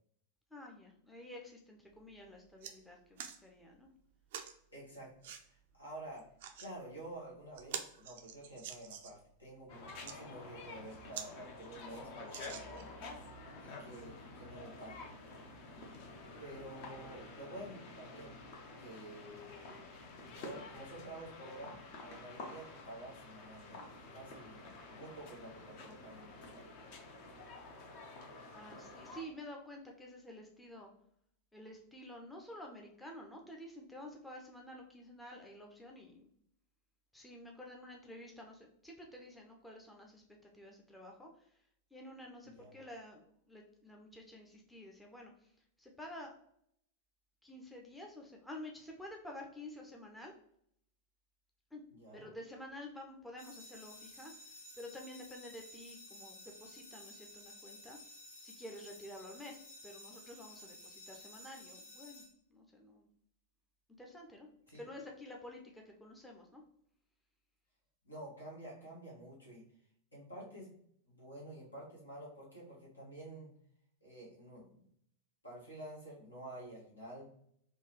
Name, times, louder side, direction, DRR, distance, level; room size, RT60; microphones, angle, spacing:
voice 1, 0.5-3.9 28.5-30.9 31.5-36.3 37.1-40.2 40.5-41.6 41.9-45.5 45.8-46.4 47.4-50.3 51.7-58.0 58.4-62.2 62.5-63.1 64.0-64.5 64.7-66.6, left 1 dB, 5° left, 0 dB, 0.5 m, -50 dB
sound 1, 1.9-2.0 2.4-2.7 3.2-3.4 4.3-4.5 5.2-5.4 6.2-6.7 7.2-7.3 7.6-9.2 9.8-10.2 10.7-10.8 11.1-11.3 11.6-11.7 12.3-13.0 13.6-13.7, right 8 dB, 55° right, 0.4 m, -46 dB
voice 2, 4.7-6.3 6.6-12.9 13.6-15.1 16.4-18.4 18.8-19.8 20.1-26.7 42.4-42.7 51.9-52.2 64.7-64.8 68.0-69.6 70.1-70.7 71.0-73.5 74.0-74.9 75.4-77.2, right 1 dB, 80° left, -5 dB, 1.4 m, -50 dB
sound 2, 9.7-29.2, left 2 dB, 45° left, 0.7 m, -50 dB
sound 3, 53.4-62.3, left 1 dB, 60° left, 1.2 m, -54 dB
3.6 x 2.3 x 3.0 m, 0.68 s
figure-of-eight pair, 90°, 0 cm